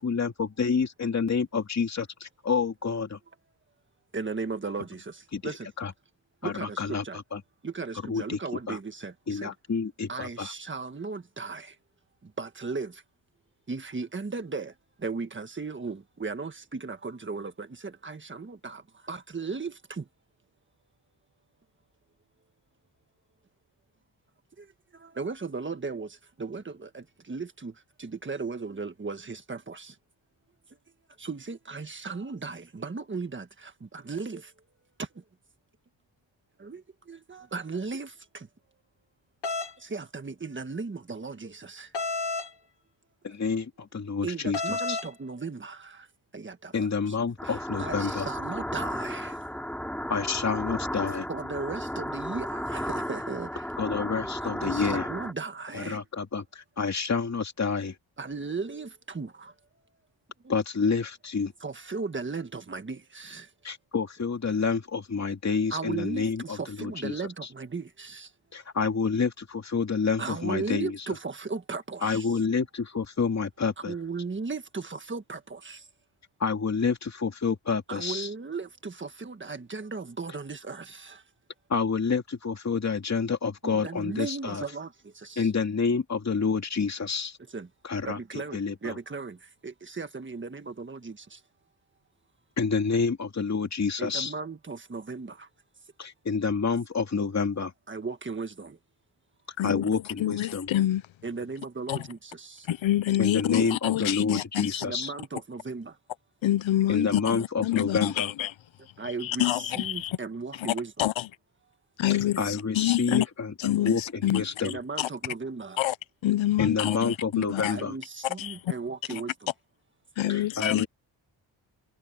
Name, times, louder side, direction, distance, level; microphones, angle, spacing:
voice 1, 0.0-3.2 5.3-5.9 6.4-7.0 7.3-7.4 8.1-8.4 8.7-8.8 9.3-10.5 43.2-44.6 44.9-45.0 46.7-48.3 50.1-51.3 53.8-55.1 55.7-58.0 60.5-61.5 63.6-67.1 68.5-71.0 72.0-73.9 76.4-78.3 81.7-84.6 85.4-87.4 87.8-89.0 92.6-94.3 96.0-97.7 99.6-100.7 103.2-105.1 106.9-108.3 112.4-114.8 116.6-118.0 120.3-120.9, left 5 dB, 35° left, 2.6 m, -28 dB
voice 2, 4.1-5.7 6.4-7.2 7.6-9.5 10.1-11.8 12.2-13.0 13.7-20.1 24.6-24.7 24.9-30.0 31.2-34.5 35.0-35.2 36.6-38.5 39.8-41.9 44.2-46.1 46.3-47.2 47.4-49.4 51.3-53.7 54.4-56.0 58.2-59.5 60.4-60.5 61.6-63.5 65.7-68.3 70.2-72.3 73.8-75.9 77.9-81.2 83.6-85.5 87.5-87.7 88.0-91.4 94.0-95.5 97.9-98.8 101.2-102.7 104.8-106.0 109.0-111.1 114.6-115.8 117.7-119.5 120.2-120.8, right 4 dB, 25° right, 1.6 m, -36 dB
A Berlin Door Bell, 39.4-39.7 41.9-42.5 44.5-45.1, left 3 dB, 60° left, 1.8 m, -30 dB
sound 1, 47.4-55.3, equal, 5° left, 4.2 m, -34 dB
voice 3, 99.6-101.0 101.9-102.0 102.7-104.8 106.4-108.5 109.2-110.2 110.6-111.3 112.0-113.3 113.6-114.4 115.0-115.1 115.8-116.0 116.2-117.7 118.4-118.7 119.1-119.2 120.2-120.8, left 13 dB, 80° left, 0.7 m, -27 dB
wide cardioid pair, 175°, 46 cm